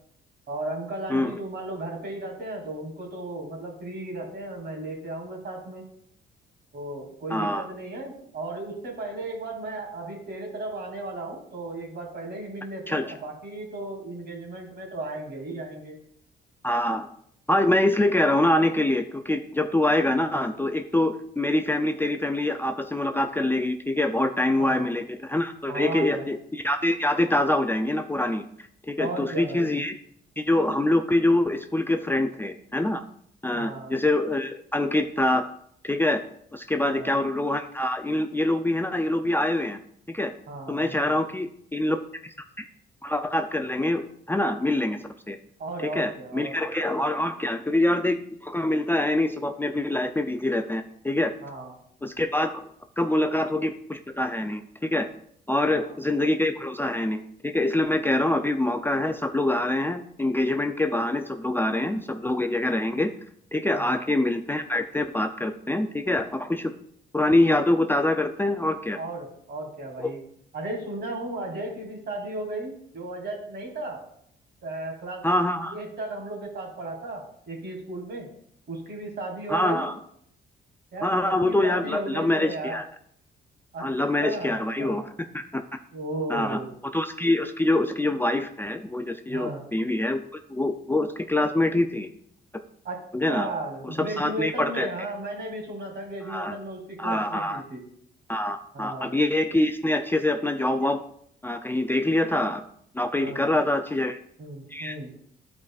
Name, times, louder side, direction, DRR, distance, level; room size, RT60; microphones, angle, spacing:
voice 1, 0.5-5.8 6.7-16.0 24.6-24.9 25.7-26.3 29.0-29.8 33.5-34.0 36.8-37.1 40.5-41.1 45.6-46.7 51.4-51.7 55.6-56.0 63.7-64.1 69.0-70.2 70.5-74.0 74.6-75.3 75.7-78.3 78.7-79.8 80.9-82.8 83.7-83.9 84.2-85.0 85.9-86.7 89.3-89.6 92.8-93.0 93.3-97.8 98.7-99.2 103.2-103.5 104.4-105.1, right 2 dB, 55° right, 0 dB, 2.5 m, -35 dB
voice 2, 7.3-7.7 12.9-13.0 16.6-17.1 17.5-28.4 28.9-29.9 30.4-33.0 33.4-35.4 35.8-36.2 36.5-39.8 40.1-40.3 40.7-42.0 42.2-42.3 43.0-45.0 45.3-45.4 45.8-51.3 52.0-52.6 53.0-55.1 55.5-63.1 63.5-66.7 67.1-69.0 70.0-70.1 75.2-75.7 79.5-79.9 81.0-82.9 83.8-85.0 85.3-85.6 86.3-86.6 86.9-92.1 93.1-93.5 94.0-94.9 96.3-96.6 97.0-97.6 98.3-101.0 101.4-102.6 102.9-104.2 104.7-105.0, left 1 dB, 10° left, 6 dB, 0.4 m, -25 dB
12.0 x 4.8 x 2.4 m, 0.68 s
cardioid pair, 90°, 20 cm